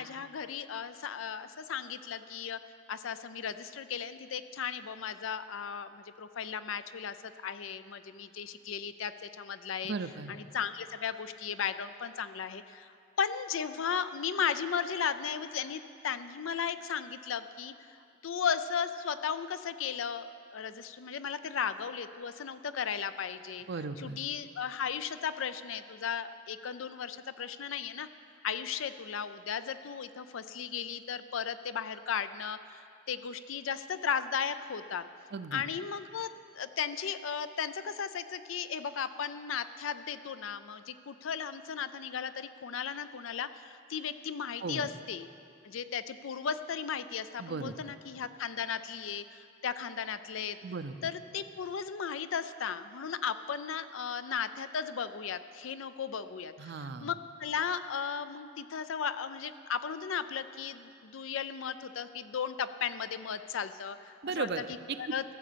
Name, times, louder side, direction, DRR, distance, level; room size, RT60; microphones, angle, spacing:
voice 1, 0.0-2.6 2.9-9.9 10.3-12.9 13.2-23.7 24.0-28.1 28.4-35.1 35.5-36.3 36.5-45.3 45.6-50.6 51.0-64.5 65.0-65.2, left 7 dB, 70° left, 12 dB, 0.5 m, -36 dB
voice 2, 9.8-10.3 23.7-24.2 35.3-35.6 44.6-44.9 47.4-47.9 50.6-50.9 56.6-57.1 64.2-65.0, right 4 dB, 55° right, 10 dB, 0.5 m, -36 dB
15.0 x 7.3 x 6.8 m, 2.4 s
head